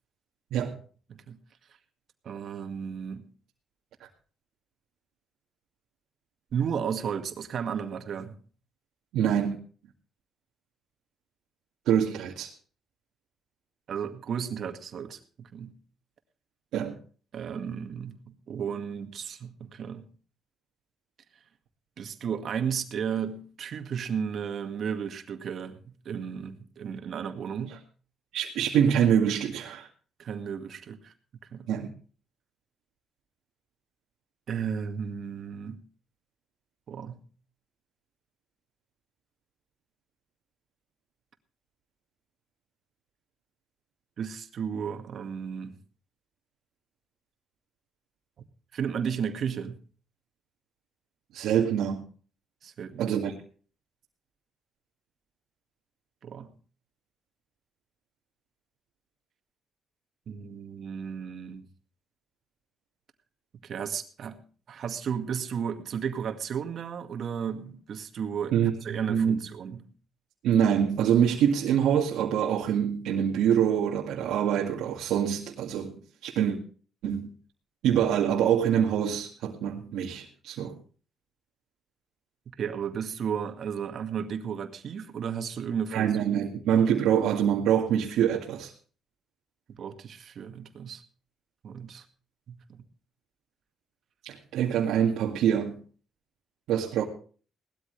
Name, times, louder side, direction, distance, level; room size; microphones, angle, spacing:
voice 1, 2.2-3.3 6.5-8.4 13.9-15.8 17.3-20.1 22.0-25.8 26.1-27.8 30.2-31.1 31.5-31.7 34.5-35.8 36.9-37.2 44.2-45.8 48.7-49.8 52.6-53.2 56.2-56.5 60.3-61.7 63.6-64.4 64.7-68.5 68.8-69.9 82.6-86.1 89.7-91.0 91.6-92.0 92.5-92.9, right 7 dB, 60° right, 2.0 m, -34 dB
voice 2, 9.1-9.6 11.9-12.5 16.7-17.0 28.3-29.9 31.7-31.9 51.3-52.0 53.0-53.3 68.5-68.7 69.0-69.4 70.4-76.6 77.0-77.3 77.8-80.8 85.9-88.7 94.3-95.8 96.7-97.0, right 9 dB, 85° right, 2.0 m, -25 dB
19.0 x 13.0 x 3.3 m
cardioid pair, 90°, 0 cm